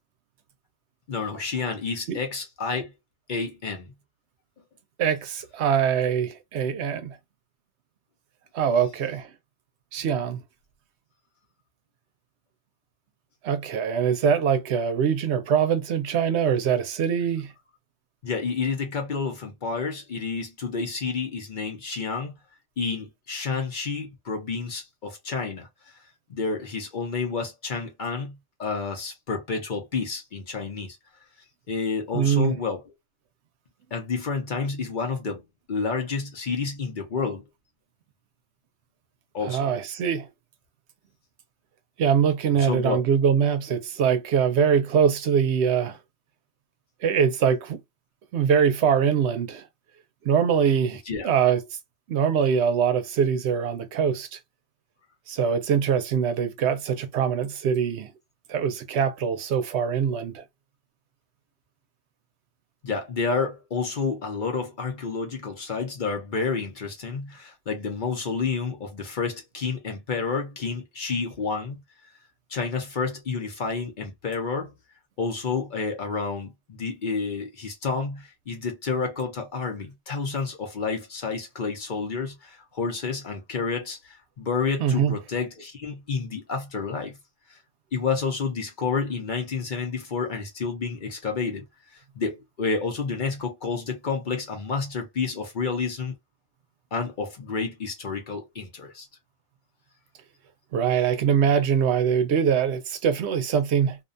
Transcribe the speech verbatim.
No, no, Xi'an is X I A N. X I A N. Oh, okay. Xi'an. Okay, and is that like a region or province in China, or is that a city? Yeah, it it is the capital of empires. It is today's city is named Xi'an in Shanxi province of China. There, his old name was Chang'an as perpetual peace in Chinese. Uh, also, Mm, well, at different times, is one of the largest cities in the world. oh, Also, I see. Yeah, I'm looking at so it on well, Google Maps. It's like uh, very close to the. Uh, it- it's like very far inland. Normally, yeah, uh, it's, normally a lot of cities are on the coast. So it's interesting that they've got such a prominent city that was the capital so far inland. yeah. There are also a lot of archaeological sites that are very interesting, like the mausoleum of the first Qin emperor, Qin Shi Huang, China's first unifying emperor. Also, uh, around the, uh, his tomb is the terracotta army, thousands of life-size clay soldiers, horses, and chariots buried to Hmm. protect him in the afterlife. It was also discovered in nineteen seventy-four and is still being excavated. The, uh, also, the UNESCO calls the complex a masterpiece of realism and of great historical interest. Right, I can imagine why they would do that. It's definitely something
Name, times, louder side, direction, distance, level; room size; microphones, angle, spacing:
voice 1, 1.1-2.9 3.3-3.9 18.2-22.3 22.8-25.7 26.3-31.0 31.7-32.8 33.9-35.4 35.7-37.4 39.3-39.7 42.6-43.0 51.1-51.3 62.8-71.8 72.5-74.7 75.2-87.2 87.5-87.6 87.9-91.6 91.9-96.2 96.9-99.1, left 4 dB, 50° left, 0.8 m, -30 dB
voice 2, 5.0-7.2 8.5-9.3 9.9-10.4 13.4-17.5 32.1-32.6 39.4-40.3 42.0-46.0 47.0-47.8 48.3-49.7 50.2-51.6 52.1-54.4 55.3-58.1 58.5-60.4 84.8-85.2 100.7-104.0, right 7 dB, 70° right, 0.8 m, -23 dB
2.5 x 2.2 x 2.4 m
omnidirectional pair, 1.2 m